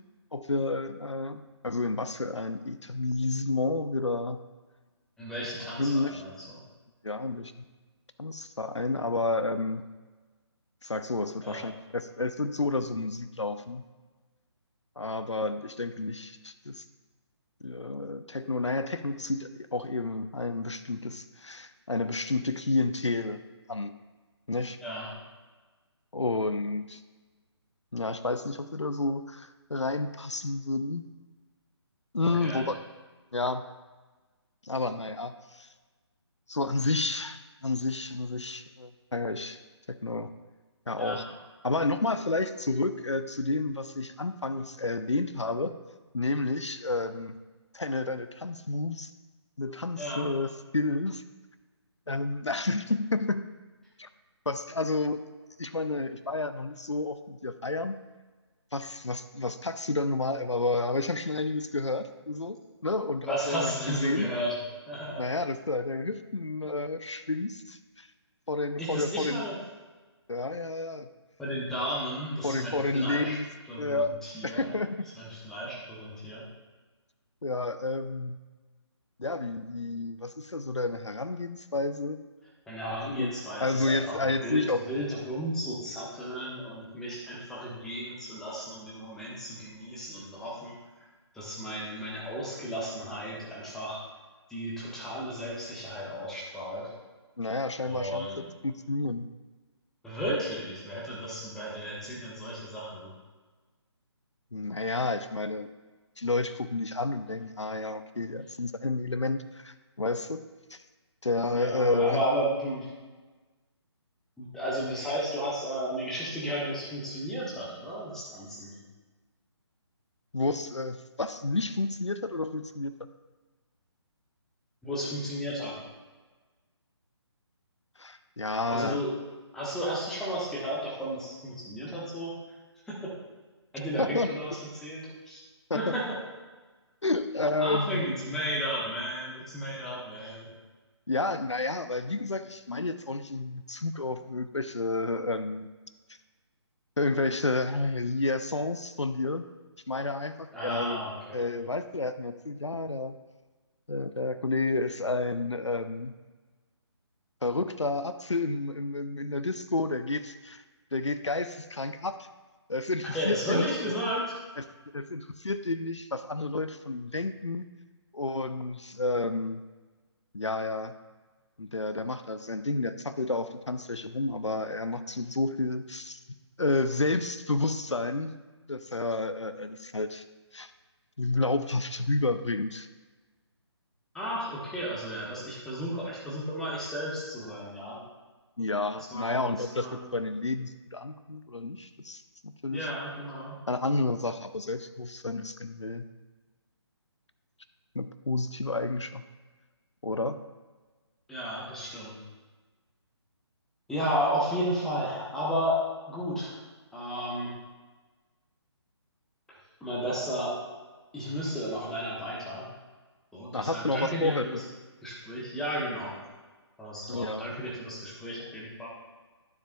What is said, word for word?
ob wir, äh, also in was für ein Etablissement wir da In welchen hin Tanzverein möchten. jetzt so? Ja, in welchem Tanzverein, aber ähm, ich sag so, es wird wahrscheinlich, Ja. es, es wird so oder so Musik laufen, aber ich denke nicht, dass äh, Techno, naja, Techno zieht auch eben ein bestimmtes, eine bestimmte Klientel an, nicht? Ja. Und ja, ich weiß nicht, ob wir da so reinpassen würden. Hm, Okay. wobei, ja, aber naja, so an sich, an sich, an sich äh, feiere ich Techno ja auch. Ja. Aber nochmal vielleicht zurück äh, zu dem, was ich anfangs erwähnt habe, nämlich ähm, deine, deine Tanzmoves, deine Ja. Tanzskills. Ähm, was, also, ich meine, ich war ja noch nicht so oft mit dir feiern. Was, was, was packst du dann normal? Aber, aber ich habe schon einiges gehört, so, ne? Und gerade Was hast du denn so gesehen. gehört? Naja, dass du deine Hüften äh, schwingst vor den, Ich, vor der, dass vor ich den, mal ja, ja, ja, bei den Damen, vor das den, ist vor mein den Fleisch Legen, ja, präsentiere. Das ist mein Fleisch präsentiere. ja, ähm, ja, wie, wie, was ist da so deine Herangehensweise? Meine Herangehensweise Also ist jetzt, äh, einfach jetzt nicht auf, wild, wild rumzuzappeln und mich einfach gehen zu lassen und den Moment zu genießen und hoffen, dass mein, meine Ausgelassenheit einfach die totale Selbstsicherheit ausstrahlt. naja, scheinbar scheint es ja Und zu funktionieren. wirklich, wer hätte das, wer wer erzählt denn solche Sachen? Naja, ich meine, die Leute gucken dich an und denken, ah ja, okay, der ist in seinem Element, weißt du? Der, Ja, aber, äh, aber du, also das heißt, du hast äh, eine Geschichte gehört, wo es funktioniert hat, ne? Das Tanzen. wo es, äh, was nicht funktioniert hat oder funktioniert hat. Wo es funktioniert hat. Also Ja, du, hast du, hast du schon was gehört davon, dass es funktioniert hat so? Hat dir der Winkel oder was erzählt? I ähm, think it's made up, man. It's made up, man. ja, naja, weil wie gesagt, ich meine jetzt auch nicht in Bezug auf irgendwelche, ähm, irgendwelche Liaisons von dir. Ich meine einfach, er, Ah, okay. äh, weißt du, er hat mir erzählt, ja, der, der, der Kollege ist ein ähm, verrückter Apfel im, im, im, in der Disco, der geht, der geht geisteskrank ab. Es Der hat interessiert das den wirklich nicht, gesagt? es, es interessiert den nicht, was andere Leute von ihm denken. Und ähm, ja, ja, und der, der macht das sein Ding, der zappelt da auf der Tanzfläche rum, aber er macht so, so viel äh, Selbstbewusstsein, dass er äh, das halt glaubhaft rüberbringt. Ach, okay, also ja, das, ich versuche, ich versuche immer ich selbst zu sein, ja. Ja, Das naja, und ob das jetzt bei den Leben gut ankommt oder nicht, das ist natürlich ja, genau. eine andere Sache, aber Selbstbewusstsein ist generell eine positive Eigenschaft, oder? Ja, das stimmt. Ja, auf jeden Fall. Aber gut. Ähm, mein Bester, ich müsste noch leider weiter. So, Da hast deshalb du noch was danke dir für vorher. das Gespräch. Ja, genau. Also, Ja. danke dir für das Gespräch auf jeden Fall.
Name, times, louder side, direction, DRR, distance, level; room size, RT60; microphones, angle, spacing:
voice 1, 0.3-4.4 5.8-6.5 7.0-7.6 8.2-9.9 10.8-13.8 15.0-16.8 17.6-23.4 23.7-23.9 24.5-24.8 26.1-27.0 27.9-31.0 32.1-32.8 33.3-33.7 34.6-35.7 36.5-39.6 39.9-40.3 40.9-41.2 41.6-45.7 46.1-47.4 47.7-49.1 49.6-51.2 52.1-53.4 54.0-54.1 54.5-55.2 55.6-58.0 58.7-64.3 65.2-68.1 68.5-69.5 70.3-71.1 72.4-73.5 73.8-74.2 74.4-75.1 77.4-78.4 79.2-82.2 83.2-83.3 83.6-84.8 97.4-98.3 98.6-99.3 104.5-105.7 106.2-110.4 110.7-110.8 111.2-112.2 120.3-122.9 128.0-129.0 134.0-134.3 135.7-135.9 137.0-138.1 141.1-145.7 147.0-149.4 149.9-151.0 151.3-153.1 153.9-156.1 157.4-160.6 160.9-162.3 162.7-163.7 164.6-164.7 164.9-167.6 168.1-169.6 170.3-170.9 171.6-176.2 176.6-178.4 178.7-180.2 180.5-180.7 181.2-182.9 188.6-192.9 193.7-196.0 197.9-199.2 200.0-200.4 213.5-214.6 217.1-217.5, left 3 dB, 85° left, 11 dB, 0.5 m, -30 dB
voice 2, 5.2-6.6 11.4-11.6 24.8-25.1 32.4-32.6 41.0-41.2 50.0-50.3 63.2-64.6 64.9-65.2 68.8-69.6 71.4-73.4 73.7-74.7 75.2-76.5 82.7-90.8 91.3-94.0 94.5-96.9 97.8-98.4 100.0-103.1 111.5-112.9 114.4-118.8 124.8-125.8 128.7-129.2 129.5-132.3 132.9-133.1 133.7-135.4 135.7-136.2 137.6-140.5 150.5-151.5 163.1-164.3 184.1-188.0 189.1-190.1 192.7-193.5 201.3-202.2 203.9-206.6 206.9-207.6 209.8-210.6 211.1-212.7 213.3-214.6 215.0-216.2 216.8-218.9, equal, 5° left, -6 dB, 1.1 m, -33 dB
12.0 x 7.0 x 2.3 m, 1.3 s
figure-of-eight pair, 145°, 15 cm